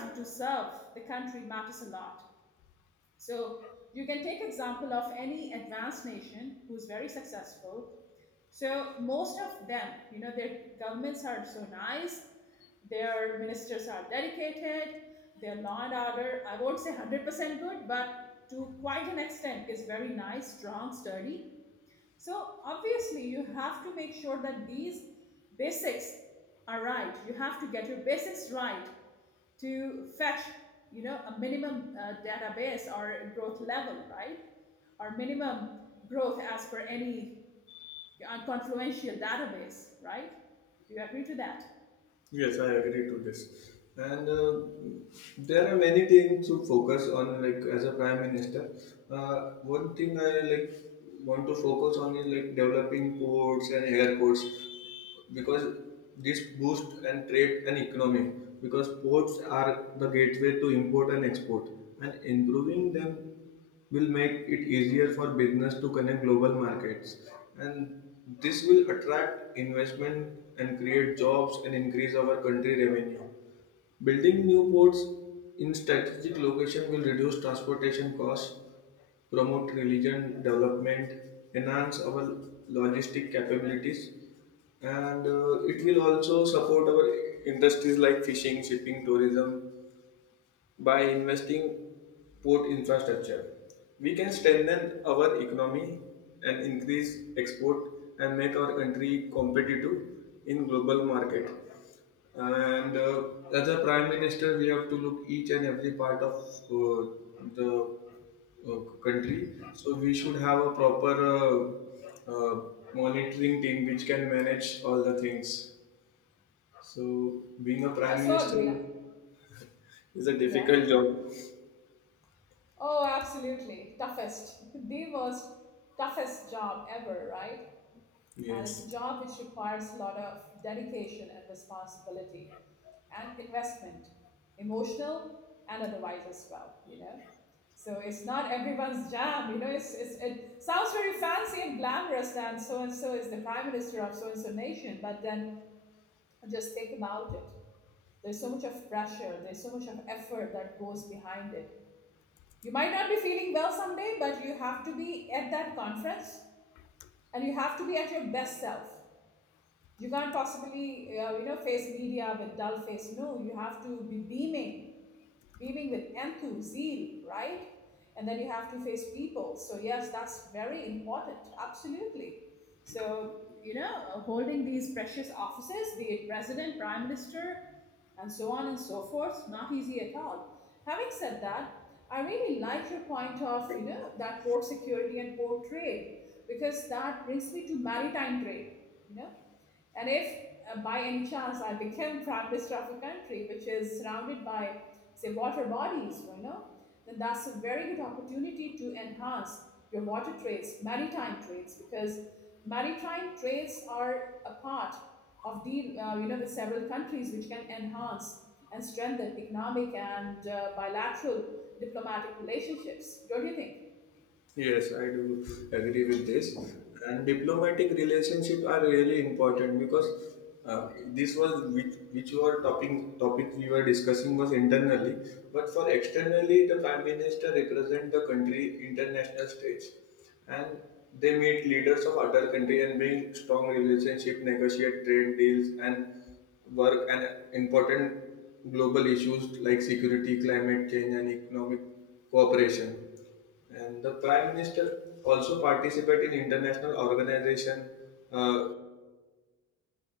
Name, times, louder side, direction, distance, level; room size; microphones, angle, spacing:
voice 1, 0.0-2.2 3.2-3.6 3.9-7.9 8.5-12.3 12.9-15.0 15.4-18.2 18.5-21.5 21.9-25.0 25.6-26.1 26.7-28.9 29.6-30.6 30.9-34.4 35.0-35.7 36.0-37.3 38.2-40.3 40.9-41.7 77.3-77.4 118.1-118.8 120.5-120.7 122.8-125.5 126.0-127.7 128.5-132.5 133.1-134.1 134.6-135.4 135.7-137.2 137.8-145.6 146.4-147.4 148.2-151.7 152.6-156.4 157.3-158.9 160.0-164.9 165.6-167.7 168.2-172.3 172.9-177.7 178.2-180.5 180.9-181.7 182.1-186.1 186.5-188.7 189.1-189.3 189.9-194.8 195.2-196.7 197.1-199.6 199.9-202.2 202.6-205.0 205.4-208.4 208.7-211.5 211.8-213.8 216.6-216.7, left 3 dB, 10° left, 0.4 m, -36 dB
voice 2, 37.7-38.1 42.3-43.7 44.0-48.8 49.1-50.8 51.1-55.8 56.2-58.3 58.6-61.7 62.0-63.3 63.9-67.9 68.3-73.3 74.0-75.2 75.6-78.6 79.3-81.2 81.5-84.1 84.8-89.7 90.8-91.8 92.4-93.5 94.0-96.1 96.4-97.9 98.2-100.1 100.5-101.6 102.3-107.9 108.6-111.7 112.0-115.7 116.8-118.8 119.5-119.7 120.1-121.5 128.4-128.8 132.9-133.0 133.2-133.3 172.9-173.0 183.7-183.8 214.6-220.3 220.6-229.9 230.5-230.8 231.1-236.1 236.7-238.2 238.6-241.9 242.3-243.0 243.7-247.9 248.3-248.7, left 12 dB, 85° left, 0.5 m, -28 dB
9.0 x 3.1 x 6.4 m
cardioid pair, 90°, 30 cm